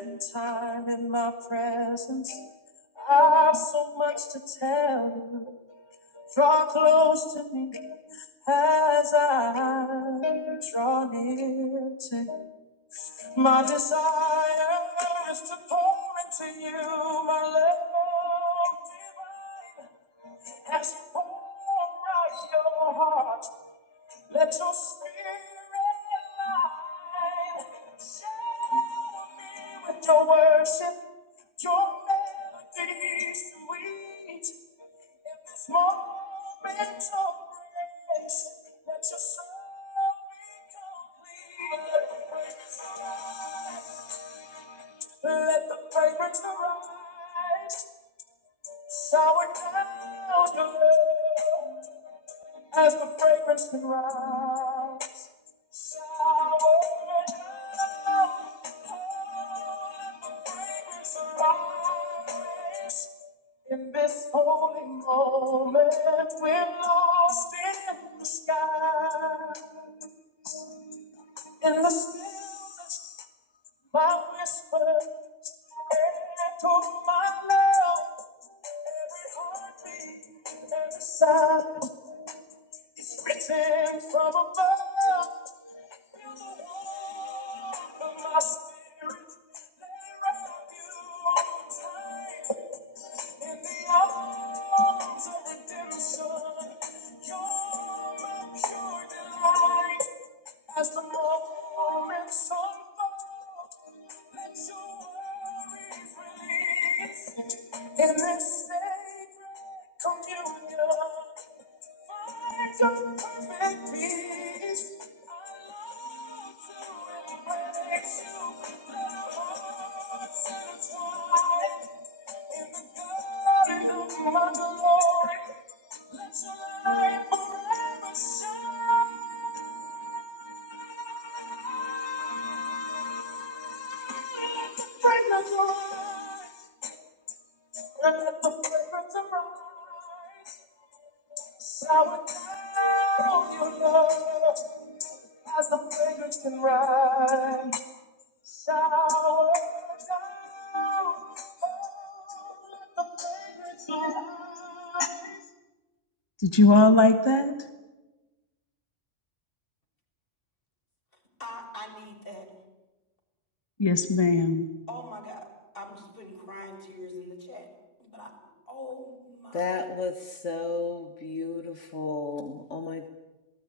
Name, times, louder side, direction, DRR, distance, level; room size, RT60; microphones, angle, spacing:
voice 1, 0.0-2.5 3.0-5.6 6.1-12.5 12.9-19.9 20.2-23.4 24.1-30.9 31.6-34.4 35.2-38.6 38.9-44.9 45.2-47.8 48.7-55.3 55.7-63.3 63.7-70.1 70.4-71.1 71.4-73.2 73.9-75.1 75.7-78.1 78.6-82.4 83.0-85.3 85.7-85.9 86.1-88.6 89.0-89.2 89.8-100.1 100.7-111.4 112.1-125.5 125.9-136.5 136.8-136.9 137.7-140.6 141.3-145.2 145.5-147.8 148.4-155.4 156.4-157.5 163.8-164.6, left 3 dB, 20° left, 8 dB, 1.3 m, -27 dB
voice 2, 161.4-162.5 164.9-165.5 165.7-167.7 168.0-168.3 168.7-169.8, left 1 dB, 50° left, 2 dB, 6.4 m, -42 dB
voice 3, 169.5-173.1, left 4 dB, 75° left, 6 dB, 1.8 m, -32 dB
28.0 x 18.5 x 9.8 m, 1.1 s
omnidirectional pair, 1.2 m